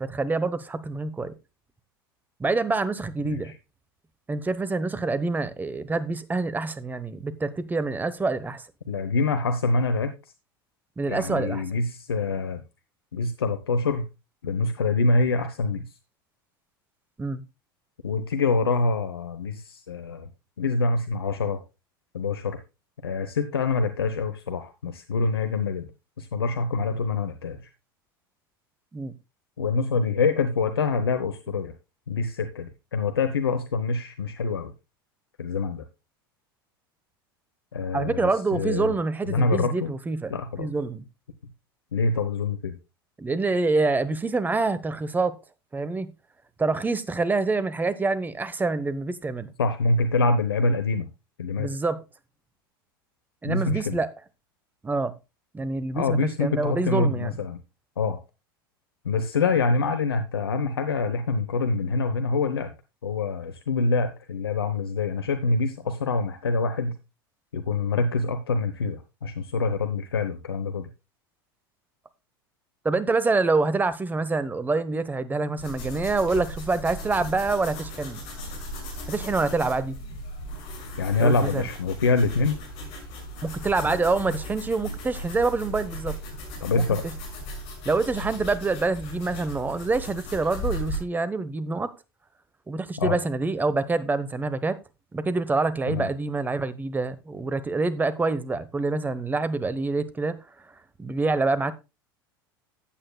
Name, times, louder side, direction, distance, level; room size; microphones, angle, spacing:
voice 1, 0.0-1.3 2.4-3.5 4.3-8.6 11.0-11.6 17.2-17.4 28.9-29.1 37.9-41.0 43.2-45.3 45.7-46.1 46.6-49.5 51.6-52.0 53.4-54.1 54.8-55.1 55.5-57.3 72.8-78.2 79.1-80.0 81.2-81.7 83.4-86.1 86.7-86.8 87.8-91.9 92.7-94.8 95.1-100.4 101.0-101.7, right 3 dB, 15° right, 1.1 m, -26 dB
voice 2, 8.9-10.1 11.1-12.6 13.1-14.0 14.4-15.8 18.0-20.3 20.6-21.6 22.1-22.6 23.0-25.9 26.2-27.6 29.6-31.7 32.1-34.7 35.4-35.8 37.7-38.9 39.2-39.9 40.3-40.7 41.9-42.8 49.6-51.1 51.4-51.7 53.4-54.0 55.9-57.6 58.0-58.2 59.0-62.7 63.0-66.9 67.5-70.9 81.0-82.6 86.6-87.0 93.0-93.2 95.9-96.1, left 3 dB, 85° left, 0.9 m, -25 dB
sound 1, 75.6-91.0, equal, 55° left, 6.0 m, -37 dB
14.5 x 9.1 x 2.3 m
hypercardioid pair, 80°, 12 cm